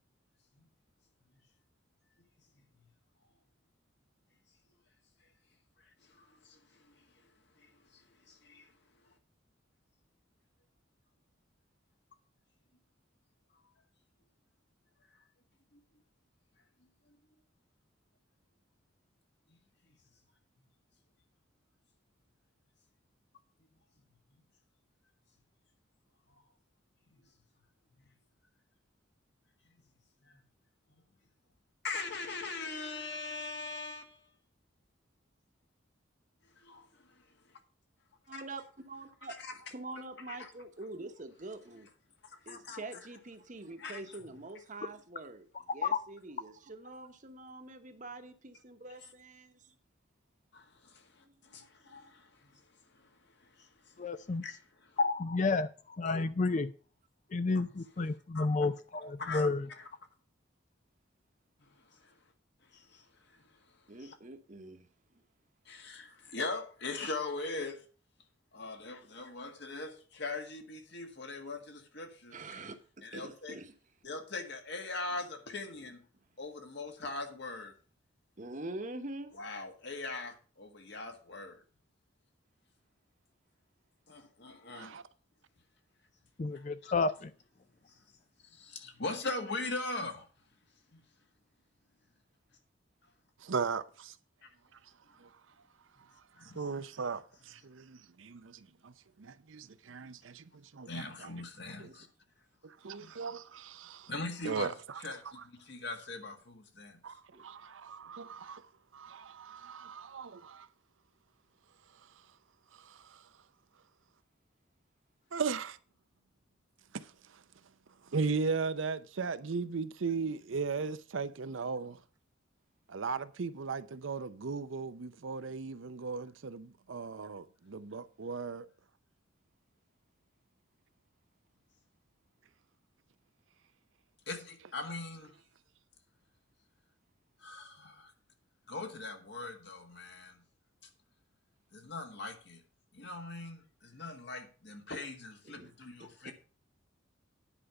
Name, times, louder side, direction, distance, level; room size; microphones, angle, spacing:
voice 1, 6.1-6.6 7.6-7.7 7.9-8.7 26.3-26.4 27.1-27.2 28.1-28.2 30.2-30.4 30.9-31.0 31.8-34.2 36.6-36.9 38.3-38.4 39.4-39.5 40.3-40.5 42.2-42.8 43.8-44.0 50.5-51.2 51.5-52.6 52.9-53.1 53.6-53.7 54.4-54.5 54.8-55.0 56.1-56.2 57.5-57.7 58.3-58.5 59.2-59.5 59.7-59.9 61.6-62.1 62.7-63.0 63.3-63.4 64.0-64.2 65.6-67.8 68.5-72.4 73.0-73.6 74.0-76.0 76.4-77.7 79.4-81.6 84.1-85.0 86.5-86.9 87.9-88.0 88.5-90.3 90.9-91.0 94.4-94.5 96.3-96.6 100.9-102.1 103.0-103.1 104.1-104.7 105.0-107.0 134.3-135.3 137.4-138.1 138.7-140.4 141.7-142.6 142.9-146.3, left 3 dB, 60° left, 1.7 m, -41 dB
voice 2, 38.3-39.3 39.7-41.9 42.5-45.5 45.7-49.8 51.2-52.1 63.9-64.9 65.1-65.2 72.3-73.7 75.1-75.2 75.8-75.9 78.4-79.4 101.9-102.0 107.3-107.5 145.4-145.7 146.0-146.3, right 2 dB, 40° right, 1.1 m, -45 dB
voice 3, 54.0-54.5 55.0-56.7 57.3-59.7 86.4-87.3, left 3 dB, 40° left, 0.4 m, -31 dB
voice 4, 93.4-94.2 95.2-95.3 96.2-101.4 101.8-101.9 102.6-104.1 104.4-105.0 105.4-105.5 107.0-108.7 108.9-110.7 112.7-113.3 115.3-115.8 116.9-117.4 118.0-122.0 122.9-128.7, right 5 dB, 75° right, 0.6 m, -37 dB
10.0 x 5.0 x 6.7 m
head